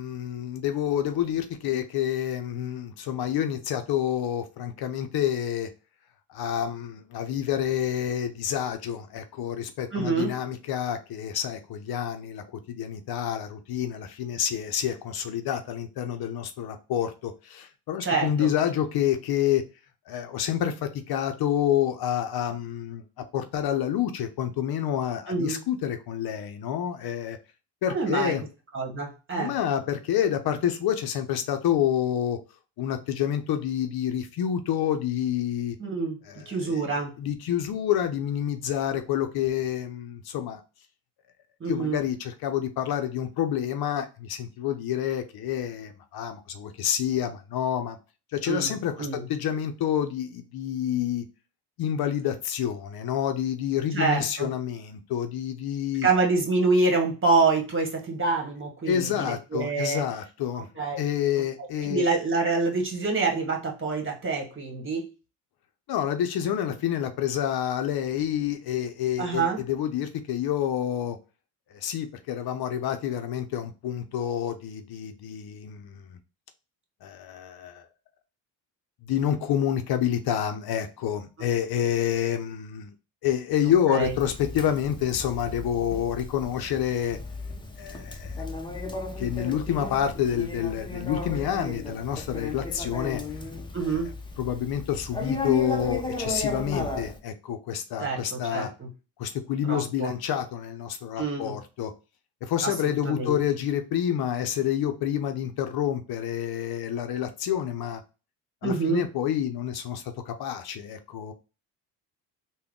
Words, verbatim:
Mhmm, devo devo dirti che che, mhmm, insomma io ho iniziato francamente a mhmm, a vivere disagio, ecco, rispetto a una Mh-mh. dinamica che sai con gli anni, la quotidianità, la routine alla fine si è si è consolidata all'interno del nostro rapporto. Però è stato un Certo. disagio che che, ehm, ho sempre faticato a a mhmm, a portare alla luce, quantomeno a a Mh. discutere con lei, no, ehm, Come mai perché questa cosa? Eh. ma perché da parte sua c'è sempre stato un atteggiamento di di rifiuto, di Mh, di ehm, chiusura. di chiusura, di minimizzare quello che, mhmm, insomma, ehm, io Mh-mh. magari cercavo di parlare di un problema e mi sentivo dire che: "Ma va, ma cosa vuoi che sia? Ma no, ma" cioè c'era Mh, sempre questo mh. atteggiamento di di invalidazione, no, di di Certo. ridimensionamento, di di Cercava di sminuire un po' i tuoi stati d'animo, quindi dire Esatto, che esatto. okay, E okay. Quindi la e la re la decisione è arrivata poi da te quindi? No, la decisione alla fine l'ha presa lei e e e e Ah-ah. devo dirti che io ehm, sì, perché eravamo arrivati veramente a un punto di di di mhmm, ehm, di non comunicabilità, ecco. E ehm, e e io Okay. retrospettivamente insomma devo riconoscere, ehm, che nell'ultima parte del del degli ultimi anni della nostra relazione, Mh-mh. ehm, probabilmente ho subito eccessivamente, ecco, questa Certo, questa certo. questo equilibrio Troppo. sbilanciato nel nostro Mh. rapporto e forse avrei dovuto Assolutamente. reagire prima, essere io prima di interrompere la relazione, ma alla fine Mh-mh. poi non ne sono stato capace, ecco.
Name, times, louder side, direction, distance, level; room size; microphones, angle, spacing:
voice 1, 0.0-5.7 6.3-19.6 20.1-23.0 23.3-27.4 27.8-28.4 29.3-32.4 32.8-35.8 36.3-36.8 37.2-40.6 41.7-48.0 48.3-51.2 51.8-56.1 58.9-60.7 61.0-62.1 65.9-71.2 71.7-76.2 77.0-77.9 79.0-82.9 83.2-87.2 87.8-88.4 89.2-93.2 93.8-94.0 94.4-98.7 99.2-101.9 102.4-108.0 108.6-111.3, left 10 dB, 60° left, 0.6 m, -28 dB
voice 2, 9.9-10.3 18.0-18.5 25.3-25.6 27.9-28.3 28.7-29.5 35.8-36.2 36.4-37.1 41.6-42.0 48.5-49.2 53.9-54.5 56.0-60.0 60.5-61.0 61.8-65.1 69.2-69.6 83.9-84.1 93.7-94.1 98.0-98.9 99.7-100.1 101.2-101.5 102.6-103.4 108.6-109.0, right 4 dB, 30° right, 1.6 m, -26 dB
Conversation, 84.0-97.2, left 3 dB, 10° left, 0.7 m, -35 dB
3.5 x 2.3 x 3.6 m
supercardioid pair, 75°, 43 cm